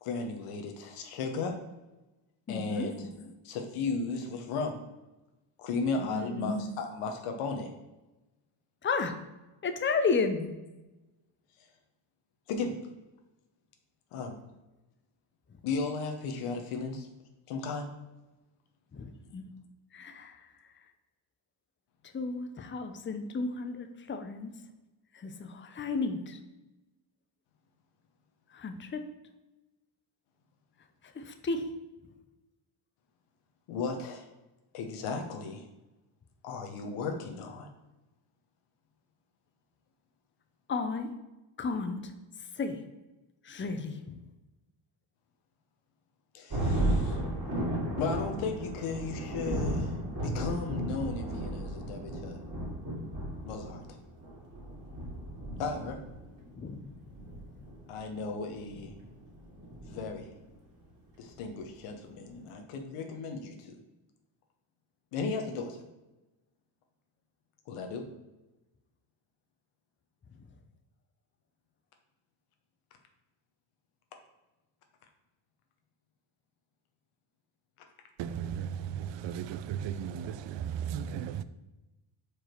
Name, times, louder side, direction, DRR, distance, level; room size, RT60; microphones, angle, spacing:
voice 1, 0.0-1.6 2.5-4.9 5.6-7.7 11.6-11.7 12.5-12.8 14.1-14.3 15.6-17.1 17.5-17.9 33.7-34.3 34.7-35.6 36.4-37.7 46.3-47.2 48.0-49.9 50.2-52.4 53.4-53.8 55.6-56.0 57.9-58.9 59.9-60.3 61.2-63.8 65.1-65.8 67.7-68.0, left 4 dB, 85° left, 3 dB, 1.0 m, -35 dB
voice 2, 2.5-2.9 6.0-6.4 8.8-9.1 9.6-10.5 18.9-19.5 19.9-20.3 22.1-24.5 25.2-26.4 28.5-29.0 31.2-31.6 40.7-41.1 41.6-42.0 42.6-42.8 43.5-44.1 56.6-56.8, left 4 dB, 25° left, 7 dB, 0.7 m, -32 dB
Thunder, 46.5-60.5, right 1 dB, 35° right, 2.2 m, -35 dB
voice 3, 78.2-78.7 79.2-81.4, right 9 dB, 60° right, 13 dB, 0.6 m, -35 dB
4.8 x 4.8 x 4.5 m, 1.0 s
cardioid pair, 90°, 50 cm